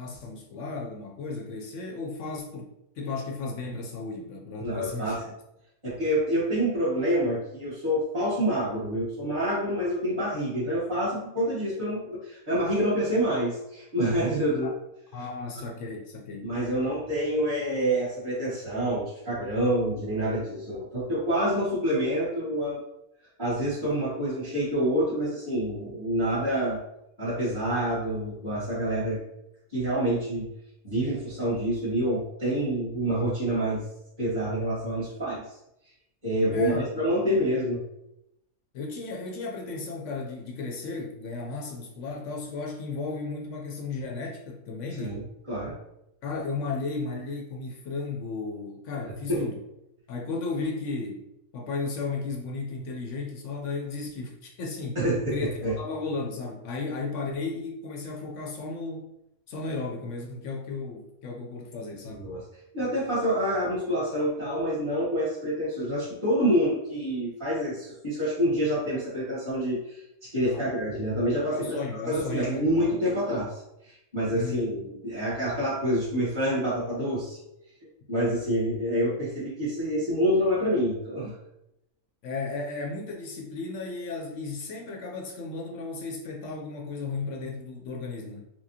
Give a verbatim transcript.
massa muscular, alguma coisa, crescer, ou faz porque tu acha que faz bem para a saúde, para Não, se mexer? faz. É porque eu, eu tenho um problema que eu sou falso magro. Eu sou magro, mas eu tenho barriga. Então eu faço por conta disso. Pra eu não, a barriga não crescer mais. Mas eu, Ah, saquei, saquei. mas eu não tenho é, essa pretensão de ficar grande, nem nada disso. Tanto que eu quase não suplemento. Uma- às vezes tomo uma coisa, um shake ou outro, mas assim, nada, nada pesado. Igual essa galera que realmente vive em função disso ali, ou tem uma rotina mais pesada em relação a isso, faz. É, eu vou mais É, para manter mesmo. eu tinha, eu tinha a pretensão, cara, de, de crescer, ganhar massa muscular e tal, só que eu acho que envolve muito uma questão de genética também, né? Sim, claro. Cara, eu malhei, malhei, comi frango, cara, fiz tudo. Aí quando eu vi que Papai do Céu me quis bonito e inteligente, só daí eu desisti. Porque assim, cresci não tava rolando, sabe? Aí, aí parei e comecei a focar só no, só no aeróbico mesmo, que é o que eu, que é o que eu curto fazer, sabe? Nossa. Eu até faço a, a musculação e tal, mas não com essas pretensões. Eu acho que todo mundo que faz exercício físico, eu acho que um dia já teve essa pretensão de, de querer ficar Ah, grande, né? Eu também já é o passei por essa sonho, é o fase assim, há sonho, né? muito tempo atrás. Mas Uhum. assim, é aquela aquela coisa de comer frango e batata doce. Mas assim, é, eu percebi que esse, esse mundo não é para mim. Então, É, é, é muita disciplina e, as- e sempre acaba descambando para você espetar alguma coisa ruim para dentro do, do organismo, né?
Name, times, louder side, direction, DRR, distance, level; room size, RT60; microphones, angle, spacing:
voice 1, 0.0-5.3 14.6-14.7 15.1-16.6 36.5-36.8 38.7-45.2 46.2-49.6 50.1-55.0 55.3-55.5 55.8-59.1 59.5-62.3 70.4-70.7 71.5-72.8 74.3-74.7 82.2-88.5, left 3 dB, 70° left, 1 dB, 0.8 m, -34 dB
voice 2, 4.6-5.2 5.8-14.7 16.4-22.8 23.4-26.8 27.2-29.2 29.7-30.5 30.8-33.8 34.2-35.4 36.2-37.8 45.0-45.7 49.3-49.4 54.9-55.7 62.2-62.4 62.7-71.8 72.0-77.4 78.1-81.3, equal, 20° right, -13 dB, 1.5 m, -27 dB
4.4 x 2.2 x 2.8 m, 0.84 s
omnidirectional pair, 1.5 m